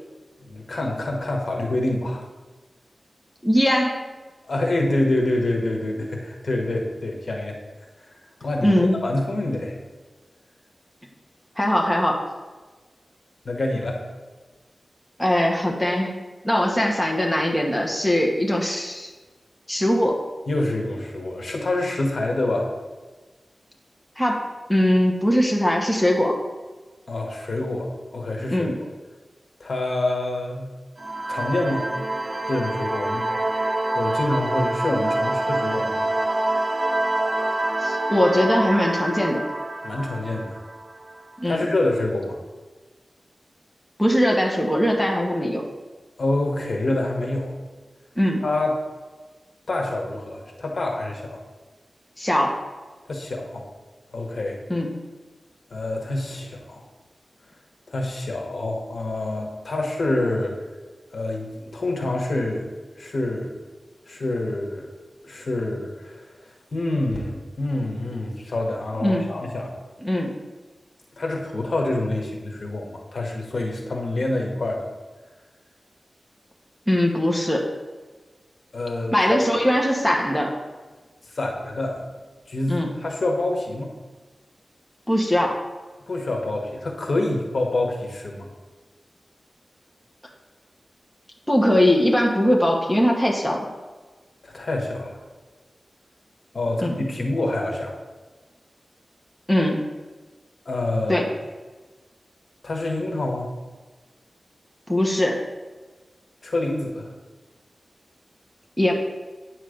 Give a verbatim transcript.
看看看法律规定吧。烟。啊，哎，对对对对对对对对对对，香烟。哇，你真的嗯，蛮聪明的哎。还好还好。那该你了。哎，好的，那我现在想一个难一点的，是一种食食物。又是一种食物，是它是食材对吧？它嗯不是食材，是水果。啊，水果，OK 是水果。嗯，它常见吗？这种水果，我经常会是我们常吃的水果吗？我觉得还蛮常见的。蛮常见的。它是热嗯，的水果吗不是热带水果，热带好像没有。？OK，热带还没有。嗯，它大小如何？它大还是小？小。它小。OK，嗯，呃，它小，它小，呃，它是，呃，通常是是是是，嗯嗯嗯，稍等啊，让我想一嗯，想。嗯，它是葡萄这种类型的水果吗？它是，所以是它们连在一块儿的。嗯，不是。呃，它买的时候一般是散的。散的橘子，它嗯，需要剥皮吗？不需要。不需要剥皮，它可以剥剥皮吃吗？不可以，一般不会剥皮，因为它太小了。它太小了。哦，它比嗯，苹果还要小。嗯，呃，对。它是樱桃吗？不是。车厘子。也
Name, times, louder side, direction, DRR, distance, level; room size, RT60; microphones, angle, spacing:
voice 1, 0.4-2.2 4.5-7.6 8.4-8.7 9.0-9.8 13.4-14.0 20.5-22.7 27.1-28.7 29.6-30.7 31.3-31.9 32.5-33.3 33.9-36.0 39.8-40.6 41.4-42.4 46.2-47.5 48.4-48.8 49.7-51.4 53.1-53.6 54.1-54.6 55.7-56.8 57.9-60.6 61.1-62.7 63.0-63.5 64.1-64.9 65.2-66.2 66.7-69.7 71.2-74.9 78.7-79.4 81.3-82.0 82.5-83.9 86.1-88.5 94.4-95.2 96.5-98.0 100.6-101.2 102.6-103.5 106.4-107.1, left 2 dB, 60° left, 1 dB, 1.3 m, -26 dB
voice 2, 3.4-4.0 8.6-8.9 11.6-12.2 15.2-16.1 16.4-19.1 19.7-20.2 24.2-24.4 24.7-26.4 28.5-28.8 37.8-39.4 41.4-41.7 44.0-45.6 48.2-48.4 52.2-52.6 54.7-55.0 69.0-69.3 70.0-70.4 76.9-77.7 79.1-80.5 82.7-82.9 85.1-85.6 91.5-93.6 96.8-97.0 99.5-99.9 101.1-101.3 104.9-105.4 108.8-108.9, equal, 5° left, -1 dB, 1.0 m, -21 dB
sound 1, 31.0-41.4, right 2 dB, 25° right, 0.3 m, -26 dB
9.1 x 3.2 x 6.4 m, 1.3 s
wide cardioid pair, 110°, 0 cm